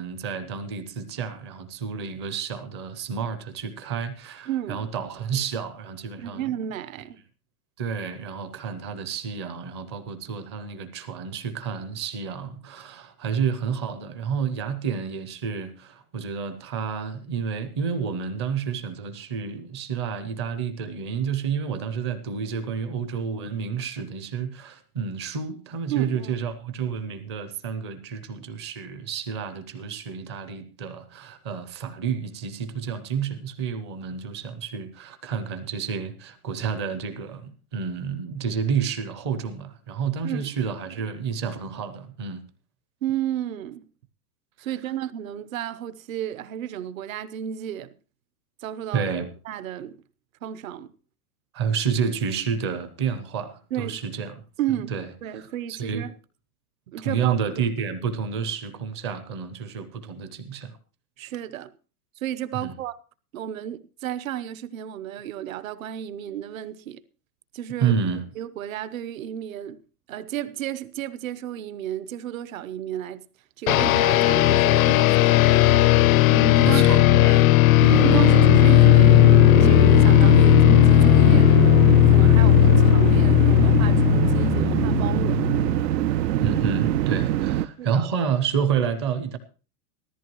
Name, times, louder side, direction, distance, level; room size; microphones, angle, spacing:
voice 1, 0.0-6.5 7.8-42.4 48.9-49.3 51.5-54.3 54.9-55.1 55.4-56.1 57.0-60.7 62.5-62.7 67.8-68.3 76.6-77.1 86.4-89.4, right 6 dB, 20° right, 0.5 m, -30 dB
voice 2, 4.5-4.9 6.2-7.2 25.9-26.3 40.2-40.5 43.0-43.8 44.6-47.9 48.6-49.1 49.5-50.0 50.4-50.9 53.7-54.0 54.6-56.1 56.9-57.4 61.2-61.7 62.2-63.0 63.3-67.0 67.5-67.9 68.4-69.8 70.1-73.2 73.6-85.5 87.8-88.1, right 11 dB, 55° right, 0.9 m, -33 dB
sound 1, 73.7-85.9, left 15 dB, 60° left, 0.5 m, -16 dB
sound 2, 77.8-87.7, right 13 dB, 85° right, 0.7 m, -24 dB
14.5 x 14.0 x 3.0 m
supercardioid pair, 175°, 48 cm